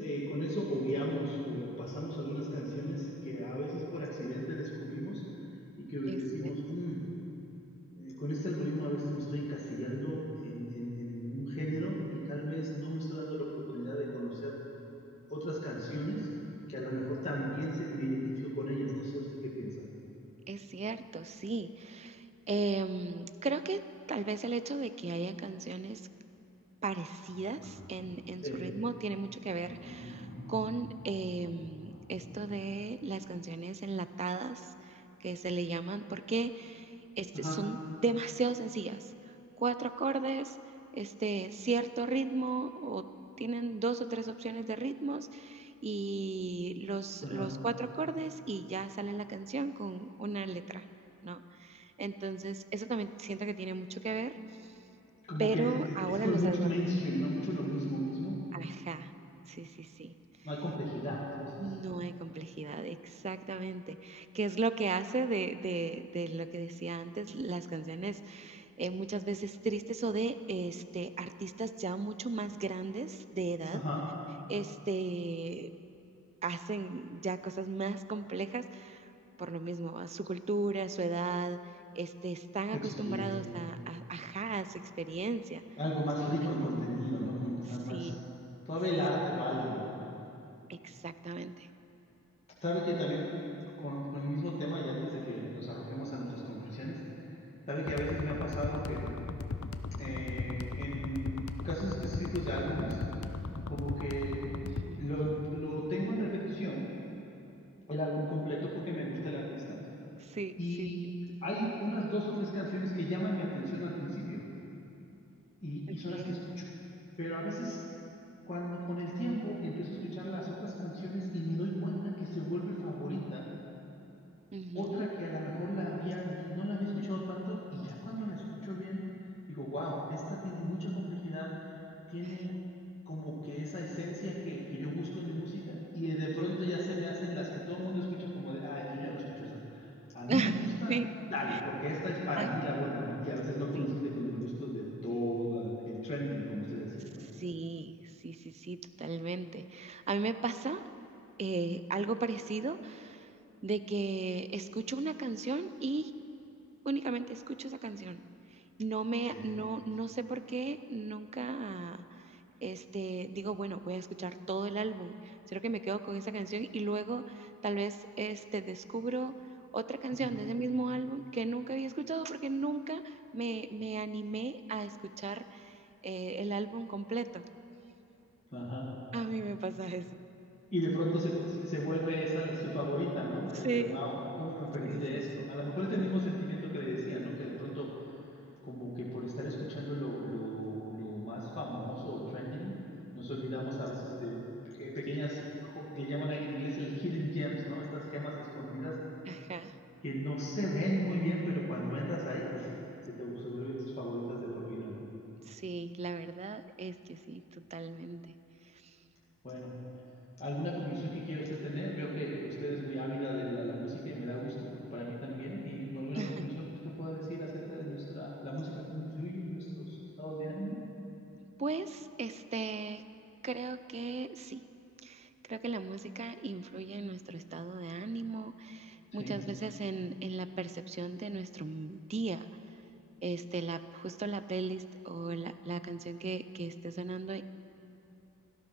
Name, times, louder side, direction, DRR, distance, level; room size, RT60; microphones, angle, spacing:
voice 1, 0.0-5.2 5.8-7.0 8.0-14.5 15.3-16.2 16.7-19.7 28.4-28.6 37.3-37.6 47.2-47.5 55.3-58.4 60.4-61.6 73.7-74.0 83.0-83.6 85.8-88.1 88.7-89.9 92.6-93.2 93.8-97.0 97.7-99.1 99.6-99.7 100.0-101.3 101.6-103.0 103.7-104.4 105.0-106.9 107.9-109.8 110.6-111.0 111.4-114.4 115.6-116.6 117.2-117.8 118.5-123.4 124.7-129.0 129.5-131.5 132.1-132.5 133.1-139.9 140.1-140.9 141.3-147.2 159.3-159.4 170.2-170.3 178.5-178.8 180.7-187.9 188.6-192.7 193.1-194.4 194.7-198.9 200.0-202.7 203.2-205.0 209.4-209.7 210.4-220.8 229.2-229.3, equal, 30° left, -6 dB, 2.1 m, -35 dB
voice 2, 20.5-23.8 24.1-26.0 26.8-40.6 40.9-43.0 43.4-50.9 51.2-54.4 55.4-56.7 58.5-59.1 59.5-60.1 61.6-73.8 74.5-75.7 76.4-79.1 79.4-81.6 82.0-85.6 86.4-86.7 87.7-88.2 88.9-89.0 90.7-91.7 104.6-105.1 110.2-110.9 115.9-116.3 124.5-125.0 132.2-132.4 140.3-140.6 140.9-141.1 141.5-141.6 142.4-142.8 143.8-144.0 147.3-148.0 148.2-150.8 151.4-153.3 153.6-156.1 156.9-158.2 158.8-169.3 169.7-175.7 176.0-177.5 179.1-180.2 183.6-184.0 184.8-185.5 199.3-199.8 205.5-208.2 216.1-216.4 221.6-223.0 223.4-224.6 225.0-232.5 233.2-237.4, right 3 dB, 30° right, 13 dB, 0.4 m, -36 dB
sound 1, 27.3-28.6 29.5-32.7 33.2-33.3, equal, 50° left, 3.8 m, -48 dB
sound 2, 97.9-104.9, left 3 dB, 80° left, 0.7 m, -38 dB
17.0 x 13.0 x 6.2 m, 2.8 s
head